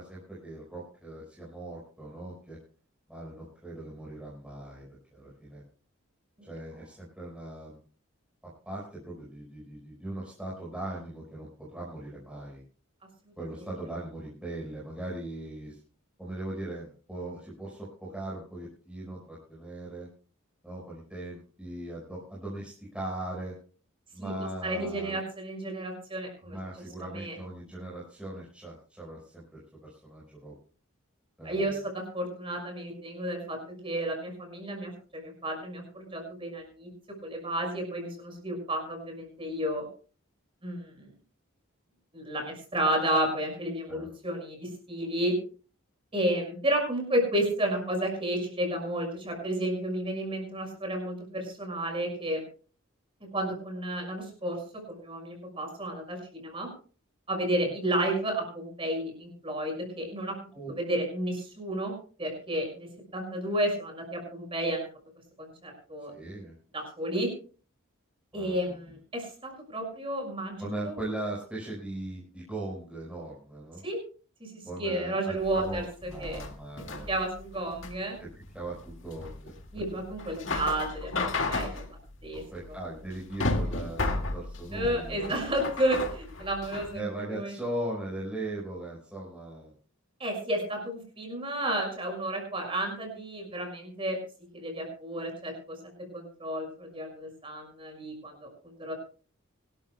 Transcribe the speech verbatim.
sempre che il rock sia morto, no? Che, ma non credo che morirà mai, perché alla fine cioè, è sempre una, fa parte proprio di, di, di uno stato d'animo che non potrà morire mai. Quello stato d'animo ribelle, magari, come devo dire, può, si può soffocare un pochettino, trattenere, no? Con i tempi, addomesticare. Sì, ma stare di generazione in generazione, come ma sicuramente ogni generazione avrà sempre il suo personaggio rock. Eh. Io sono stata fortunata, mi ritengo, del fatto che la mia famiglia, mia, cioè mio padre mi ha forgiato bene all'inizio con le basi e poi mi sono sviluppata ovviamente io mh, la mia strada, poi anche le mie evoluzioni di stili. E, però comunque questa è una cosa che ci lega molto, cioè per esempio mi viene in mente una storia molto personale che è quando con, l'anno scorso con mia mamma e mio papà sono andata al cinema a vedere il live a Pompei di Pink Floyd che non ha potuto vedere nessuno perché nel settantadue sono andati a Pompei e hanno fatto questo concerto sì. da soli e mh, è stato proprio magico. Con quella specie di, di gong enorme, no? Sì, sì, sì, sì, sì Roger Waters che picchiava sul gong. Che picchiava sul gong. Sì, ma con quel jazz, ah, devi dire uh, esatto, è ragazzone dell'epoca, insomma. Eh sì, è stato un film, cioè un'ora e quaranta di veramente psichedelia pure, cioè tipo Sette Control, For the Art of the Sun, di quando appunto ero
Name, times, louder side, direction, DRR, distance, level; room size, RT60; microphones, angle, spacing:
voice 1, 0.0-2.6 3.1-4.9 5.1-5.6 6.4-7.8 8.6-12.6 13.4-15.8 16.2-20.1 20.6-23.5 24.1-25.2 26.4-30.5 31.4-31.7 43.9-44.1 60.5-60.7 66.1-66.5 68.3-68.7 70.6-73.8 74.6-77.1 78.2-78.3 78.5-79.5 82.3-85.4 86.9-89.7, right 1 dB, 5° right, -6 dB, 5.0 m, -39 dB
voice 2, 24.6-26.6 27.0-27.4 31.4-36.9 37.2-39.9 40.6-41.1 42.1-45.4 46.1-52.4 53.3-54.6 54.9-56.7 57.3-60.4 60.7-61.9 62.2-64.8 65.4-66.1 66.7-67.3 68.3-70.9 73.8-74.0 74.4-74.5 74.8-76.4 77.1-78.2 79.7-81.7 82.2-82.4 82.7-82.8 84.7-87.6 90.2-94.2 94.5-95.8 96.1-98.9, right 1 dB, 25° right, 3 dB, 6.0 m, -32 dB
sound 1, 75.4-86.9, left 2 dB, 65° left, 2.1 m, -34 dB
25.0 x 13.0 x 2.2 m, 0.39 s
head